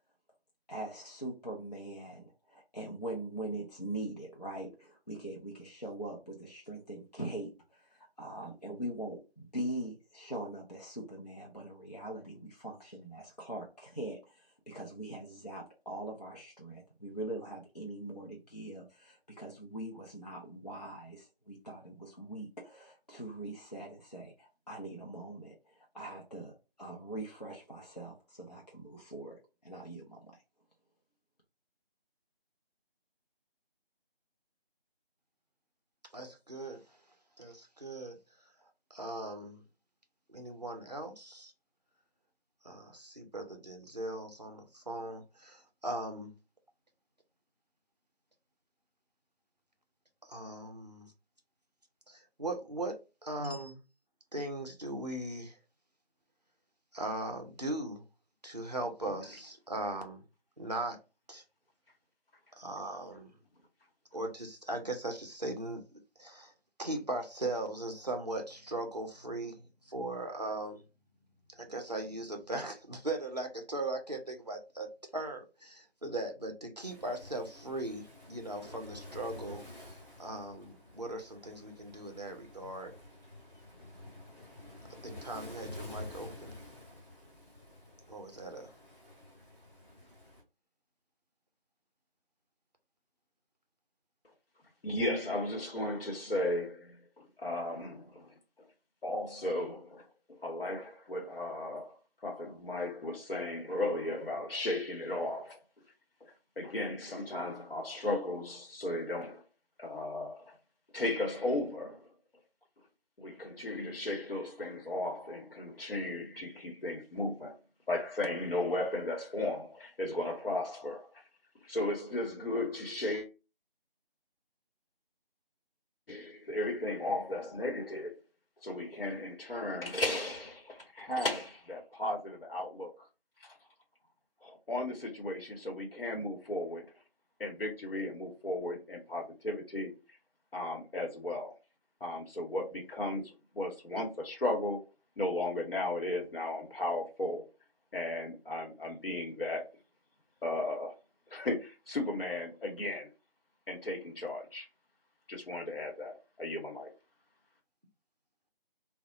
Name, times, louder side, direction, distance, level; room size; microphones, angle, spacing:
voice 1, 0.7-29.4 29.6-30.3, right 1 dB, 40° left, 0.4 m, -42 dB
voice 2, 36.1-36.8 37.4-38.2 38.9-39.6 40.3-41.5 42.6-46.3 50.3-51.1 52.1-53.8 54.3-55.6 56.9-58.0 58.4-60.2 60.6-61.0 61.3-61.4 62.6-63.3 64.1-65.8 66.2-66.5 66.8-70.8 71.5-79.6 80.2-82.9 85.0-86.5 88.1-88.7, right 1 dB, 45° right, 0.5 m, -39 dB
Waves surf, 76.8-90.4, left 1 dB, 25° right, 1.5 m, -50 dB
voice 3, 94.8-98.3 99.0-100.1 100.4-102.0 102.2-105.6 106.2-109.4 109.8-110.6 110.9-112.1 113.2-117.5 117.9-121.2 121.6-123.3 126.1-128.1 128.6-132.9 133.4-133.5 134.4-136.8 137.4-139.9 140.5-141.6 142.0-144.8 145.2-147.4 147.9-149.6 150.4-150.9 151.3-153.1 153.7-154.7 155.3-156.9, left 1 dB, 65° left, 0.9 m, -35 dB
2.8 x 2.0 x 2.5 m
figure-of-eight pair, 175°, 31 cm